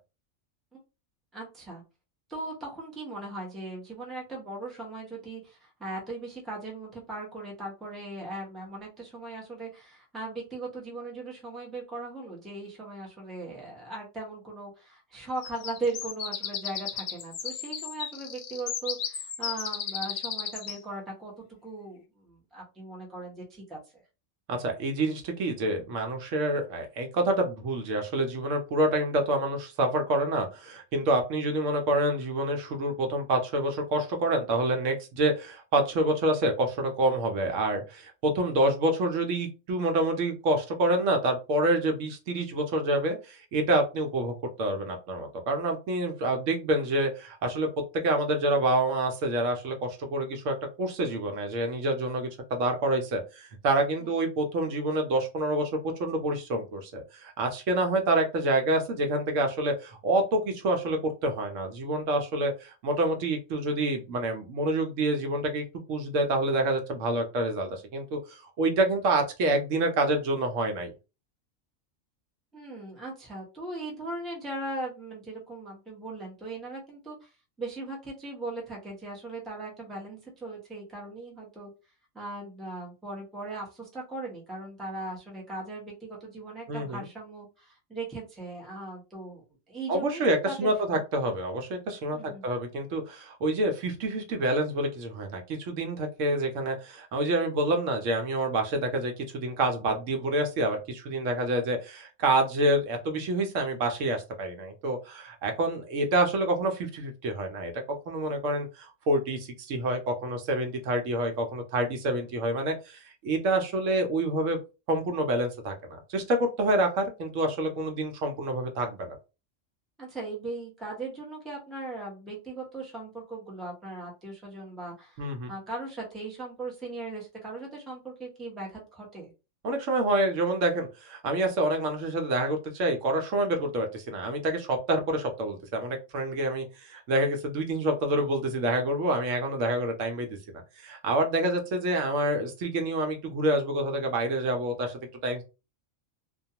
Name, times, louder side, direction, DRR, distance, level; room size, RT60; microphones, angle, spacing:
voice 1, 1.3-1.8 2.3-21.3 21.6-23.8 54.0-54.1 72.5-77.3 77.6-81.7 82.1-91.0 92.1-92.4 120.0-129.3, right 2 dB, ahead, -2 dB, 0.6 m, -38 dB
sound 1, 15.4-20.8, left 7 dB, 85° left, 1.0 m, -34 dB
voice 2, 24.5-44.3 44.6-47.7 47.9-70.9 86.7-87.1 89.9-92.2 92.4-107.7 108.1-114.6 114.9-119.2 125.2-125.5 129.6-140.4 140.8-145.4, right 1 dB, 75° right, 4 dB, 1.0 m, -27 dB
2.4 x 2.3 x 2.7 m, 0.29 s
omnidirectional pair, 1.3 m